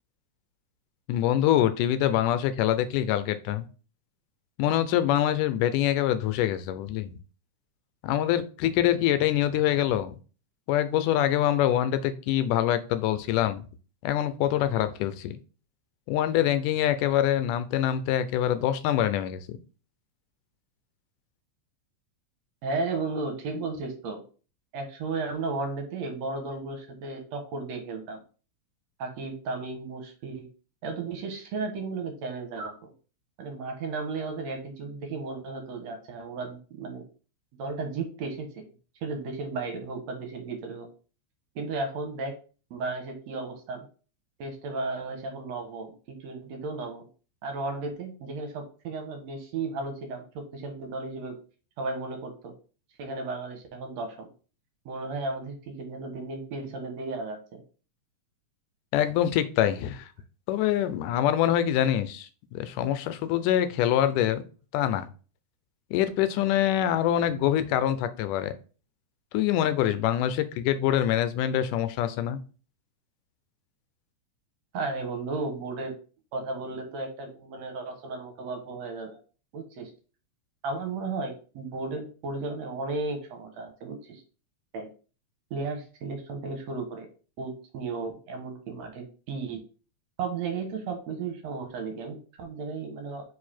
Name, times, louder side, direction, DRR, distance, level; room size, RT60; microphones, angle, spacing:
voice 1, 1.1-3.7 4.6-7.2 8.0-10.2 10.7-13.7 14.0-15.4 16.1-19.6 58.9-60.1 60.5-64.4 64.7-65.1 65.9-68.5 69.3-72.4, left 11 dB, 90° left, 11 dB, 2.2 m, -25 dB
voice 2, 22.6-24.2 24.7-28.2 29.0-30.5 30.8-32.9 33.4-37.0 37.6-38.7 39.0-40.9 41.6-42.3 42.7-43.9 44.4-47.1 47.4-50.2 50.5-51.4 51.8-52.5 53.0-54.3 54.9-57.4 74.7-75.9 76.3-79.2 79.5-79.9 80.6-84.2 84.7-84.9 85.5-87.1 87.4-89.6 90.2-93.2, right 3 dB, 65° right, 5 dB, 2.1 m, -34 dB
4.9 x 4.8 x 4.3 m, 0.36 s
omnidirectional pair, 3.6 m